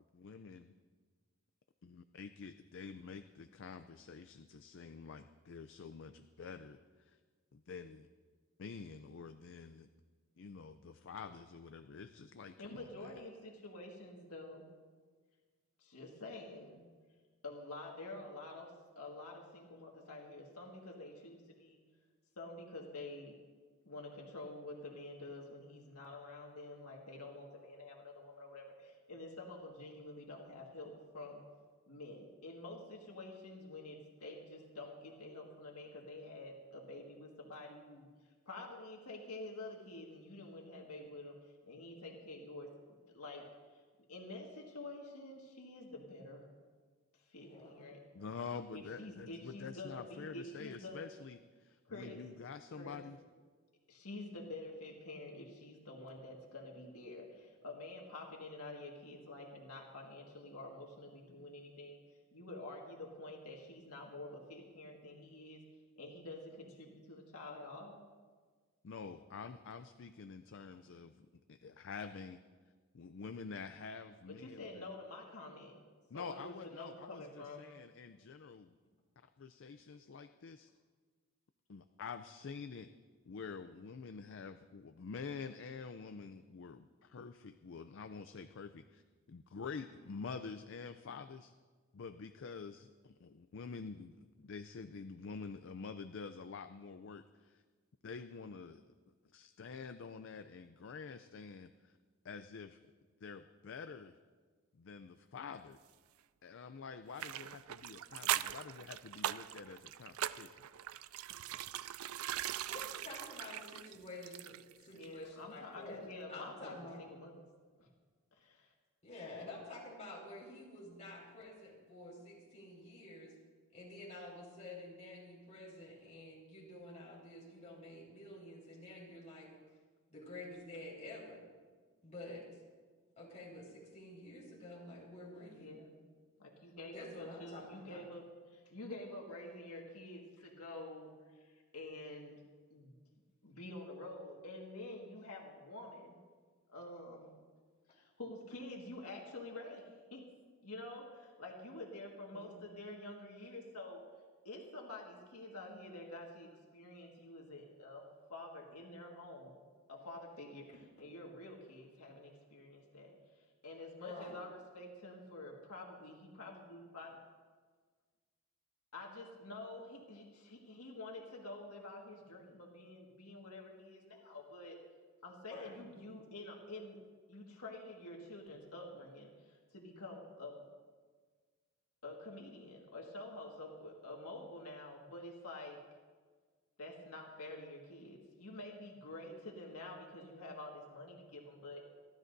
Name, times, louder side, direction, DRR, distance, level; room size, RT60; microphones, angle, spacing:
voice 1, 0.1-0.7 1.8-7.2 7.5-8.1 8.6-9.9 10.4-13.2 48.1-53.2 68.8-72.4 72.9-74.8 76.1-78.8 79.4-80.7 81.7-82.9 83.3-89.0 89.3-91.5 91.9-97.6 98.0-98.8 99.3-102.0 102.2-102.8 103.2-104.2 104.7-105.8 106.4-110.6, left 5 dB, 55° left, 10 dB, 0.4 m, -48 dB
voice 2, 12.6-14.7 15.8-16.8 17.4-21.8 22.4-23.4 23.9-31.4 31.9-38.1 38.5-41.4 41.7-43.5 43.7-43.8 44.1-46.5 47.3-48.0 48.7-51.0 51.9-52.2 52.8-53.0 53.9-62.0 62.3-65.6 66.0-68.0 74.3-75.8 76.1-77.6 114.9-117.3 117.8-117.9 118.3-118.7 135.6-135.9 136.4-142.4 142.7-142.9 143.4-146.2 146.7-147.3 147.9-150.2 150.6-154.0 154.4-159.6 159.9-163.1 163.6-167.1 168.9-174.8 175.2-177.0 177.3-180.6 182.0-185.8 186.8-191.8, left 2 dB, 85° left, -1 dB, 1.8 m, -48 dB
voice 3, 47.4-47.7 49.1-49.2 70.6-70.7 70.9-71.0 112.7-116.0 116.3-117.0 119.0-123.3 123.7-129.5 130.1-131.4 132.0-132.5 133.2-135.7 136.9-138.0 152.3-152.7 164.0-164.4 175.5-176.1, left 2 dB, 30° left, -5 dB, 5.2 m, -50 dB
sound 1, 107.2-114.8 115.0-115.1, right 12 dB, 70° right, 0.3 m, -40 dB
28.0 x 12.5 x 2.7 m, 1.5 s
head